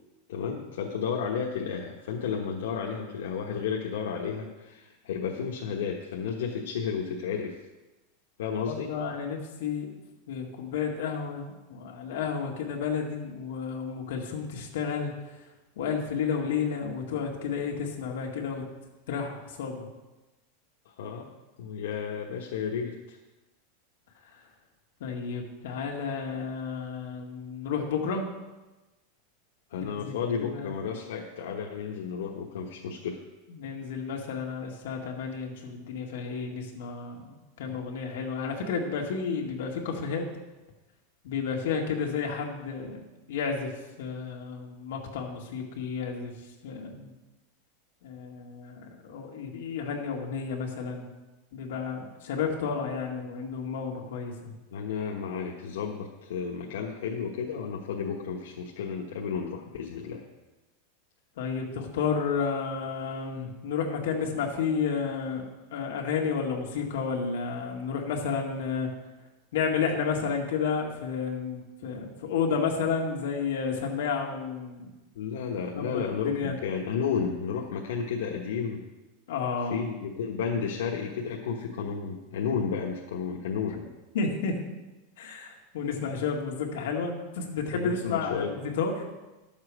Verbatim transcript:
تمام، فأنت دَوّر عليها تلاقيها، فأنت لمّا تدوّر عليها وتلاقيها، واحد غيرك يدوّر عليها، هيبقى في مشاهدات، فالناس دي هتتشهر وتتعرف، فاهم قصدي؟ والله أنا نفسي في كوباية قهوة وعلى قهوة كده بلدي وأم كلثوم تشتغل وألف ليلة وليلة وتقعد كده إيه تسمع بقى كده وتريح أعصابك. آه، ويا باشا يا ريت. طيب تعالى نروح بكرة أنا ننزل فاضي بكرة ما كده، وراياش حاجة، تعالَ ننزل نروح بكرة ما فيش مشكلة. ننزل مثلا على الساعة تمانية نشوف الدنيا فيها ايه، نسمع كام أغنية حلوة. على فكرة بيبقى في بيبقى في كافيهات بيبقى فيها كده زي حد يعزف آه، مقطع موسيقي، يعزف آه، يغني أغنية مثلا. بيبقى شباب طاقة يعني وعندهم موهبة كويسة. أنا معاك، ضبّط مكان حلو كده وأنا فاضي بكرة ما فيش مشكلة، نتقابل ونروح بإذن الله. طيب تختار آه، نروح مكان نسمع فيه آه، آه، أغاني ولا موسيقى، ولا نروح مثلا آه، نعمل إحنا مثلا كده في في في أوضة مثلا زي سماعة لا، لا، لا، ونكبر لأ، نروح الدنيا. مكان قانون، نروح مكان كده قديم آه فيه يكون باند شرقي كده، يكون فيه قانون، قانون بقى مش قانون، قانون. ونسمع شوية موسيقى حلوة. بس بتحب ونسمع تسمع شوية جيتار؟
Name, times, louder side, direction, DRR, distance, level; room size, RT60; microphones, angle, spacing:
voice 1, 0.3-7.5 8.4-8.9 21.0-21.3 21.6-23.2 29.7-33.2 37.7-37.8 54.7-60.2 75.1-78.8 79.7-83.8 87.7-88.5, left 6 dB, 90° left, -2 dB, 1.2 m, -32 dB
voice 2, 8.7-9.9 10.3-15.1 15.8-18.6 19.1-19.9 25.0-28.3 29.8-30.7 33.5-40.2 41.2-43.0 43.3-43.7 44.0-46.3 46.6-47.1 48.0-51.1 51.5-54.5 61.4-65.4 65.7-68.9 69.5-74.9 75.8-76.6 79.3-79.8 84.1-84.5 85.2-88.9, left 6 dB, 70° left, 0 dB, 2.1 m, -31 dB
11.5 x 7.3 x 4.9 m, 1.1 s
supercardioid pair, 175°, 0 cm